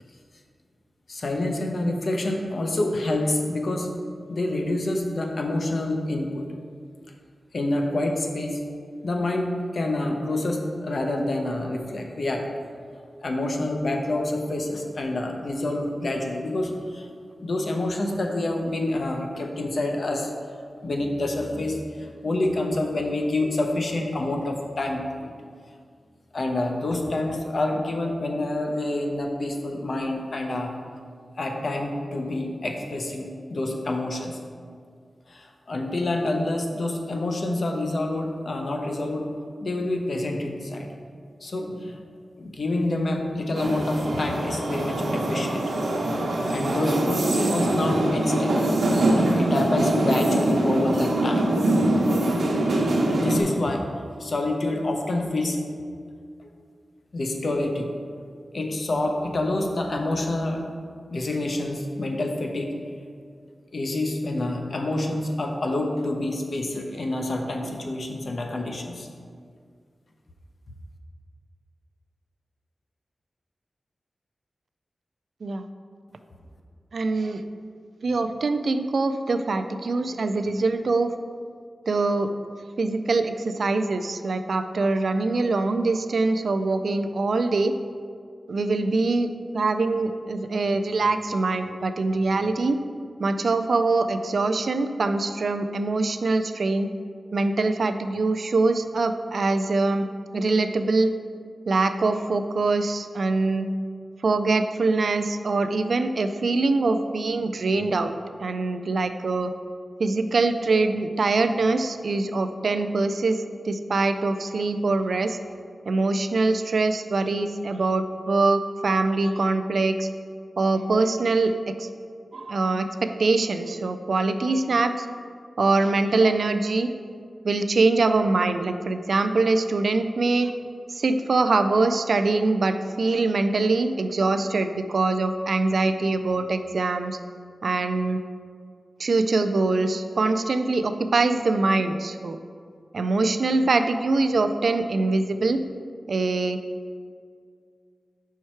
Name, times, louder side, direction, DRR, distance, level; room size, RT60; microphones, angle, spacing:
voice 1, 1.1-3.9 4.3-6.5 7.5-8.6 9.0-12.5 13.2-17.1 17.4-20.3 20.8-25.3 26.3-30.7 31.4-34.4 35.3-39.3 39.6-40.9 41.4-42.0 42.4-45.7 46.5-48.6 49.3-51.5 52.6-52.8 53.1-53.9 54.2-55.6 57.1-57.9 58.5-60.6 61.1-62.7 63.7-69.1, left 2 dB, 60° left, 2 dB, 0.7 m, -27 dB
sound 1, 43.5-53.4, right 1 dB, 90° right, 0.8 m, -23 dB
voice 2, 76.9-77.4 78.0-81.1 81.9-82.3 82.8-87.7 88.5-92.8 93.2-96.9 97.3-100.1 100.3-101.1 101.7-103.7 104.2-108.1 108.4-109.5 110.0-113.4 113.6-115.4 115.9-120.1 120.6-121.9 122.3-125.1 125.6-126.9 127.4-130.5 130.9-137.2 137.6-138.2 139.0-142.4 142.9-145.6 146.1-146.6, right 3 dB, 70° right, 9 dB, 0.3 m, -23 dB
5.5 x 4.6 x 4.4 m, 2.1 s
wide cardioid pair, 100°, 0 cm